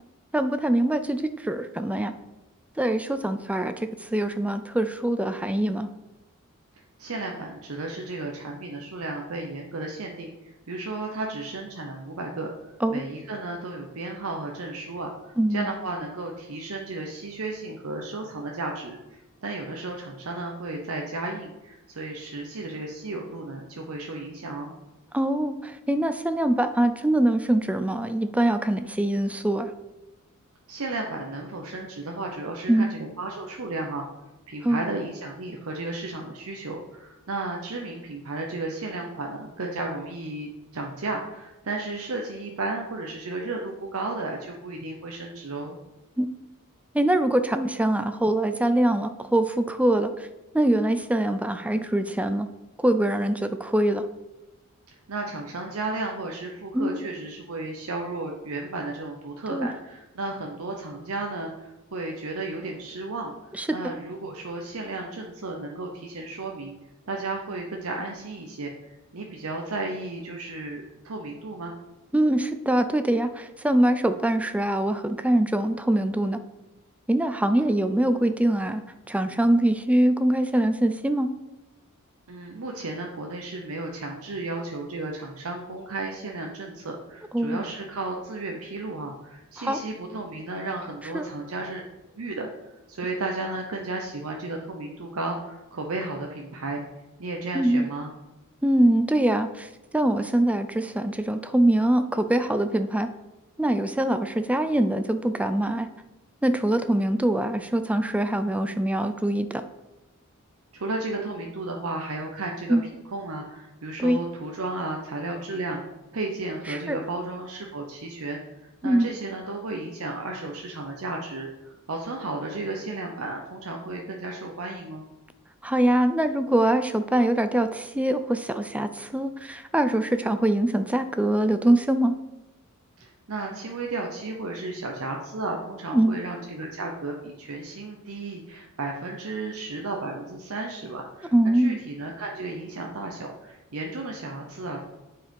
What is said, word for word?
但不太明白具体指什么呀？在收藏圈儿啊，这个词有什么特殊的含义吗？限量版指的是这个产品的数量被严格的限定，比如说它只生产五百个，哦，每一个呢都有编号和证书啊，这样的嗯，话能够提升这个稀缺性和收藏的价值。但有的时候厂商呢会再加印，所以实际的这个稀有度呢就会受影响哦。哦，诶，那限量版啊，真的能升值吗？一般要看哪些因素啊？限量版能否升值的话，主要是看这个嗯，发售数量啊、品牌的影哦，响力和这个市场的需求。那知名品牌的这个限量款呢，更加容易涨价，但是设计一般或者是这个热度不高的，就不一定会升值哦。嗯，诶，那如果厂商啊后来加量了或复刻了，那原来限量版还值钱吗？会不会让人觉得亏了？那厂商加量或者是复刻，确嗯，实是会削弱原版的这种独特感。对，那很多藏家呢，会觉得有点失望。是的。那如果说限量政策能够提前说明，大家会更加安心一些。你比较在意就是透明度吗？嗯，是的，对的呀。像买手办时啊，我很看重透明度呢。您的行业有没有规定啊？厂商必须公开限量信息吗？嗯，目前呢，国内是没有强制要求这个厂商公开限量政策，主要哦，是靠自愿披露啊。信息好，不透明呢，让很多是，藏家是犹豫的，所以大家呢更加喜欢这个透明度高、口碑好的品牌。你也这样选嗯吗？嗯，对呀。像我现在只选这种透明、口碑好的品牌，那有些老是加印的就不敢买。那除了透明度啊，收藏时还有没有什么要注意的？除了这个透明度的话，还要看这个嗯，品控啊，比如说对，涂装啊、材料质量、配件和这个是，包装是否齐全。那这嗯。些呢都会影响二手市场的价值。保存好的这个限量版通常会更加受欢迎哦。好呀，那如果手办有点儿掉漆或小瑕疵，二手市场会影响价格流动性吗？那轻微掉漆或者是小瑕疵啊，通常会嗯，让这个价格比全新低百分之十到百分之三十吧。那具嗯，体呢，看这个影响大小，严重的瑕疵啊，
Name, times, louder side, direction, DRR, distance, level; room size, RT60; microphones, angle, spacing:
voice 1, 0.3-2.1 2.8-5.9 12.8-13.1 15.4-15.7 25.1-29.7 32.7-32.9 34.6-34.9 46.2-46.3 46.9-50.3 50.5-52.5 52.8-54.1 56.7-57.0 59.5-59.7 63.6-63.7 72.1-76.4 77.1-78.8 79.1-81.3 87.3-87.6 89.6-89.8 91.1-91.2 97.5-97.9 98.6-103.1 103.6-105.9 106.4-109.6 112.7-112.9 114.0-114.2 116.7-117.0 118.8-119.1 125.6-132.1 135.9-136.2 141.3-141.8, right 1 dB, 5° right, 10 dB, 0.4 m, -23 dB
voice 2, 7.0-12.5 12.9-24.7 30.7-34.1 34.5-45.8 54.9-66.8 67.1-71.8 82.3-91.8 92.2-96.8 97.2-98.1 110.7-112.8 113.1-115.8 116.1-118.4 118.8-125.0 133.0-144.8, right 2 dB, 75° right, 1 dB, 0.9 m, -34 dB
8.8 x 4.9 x 5.3 m, 1.0 s
head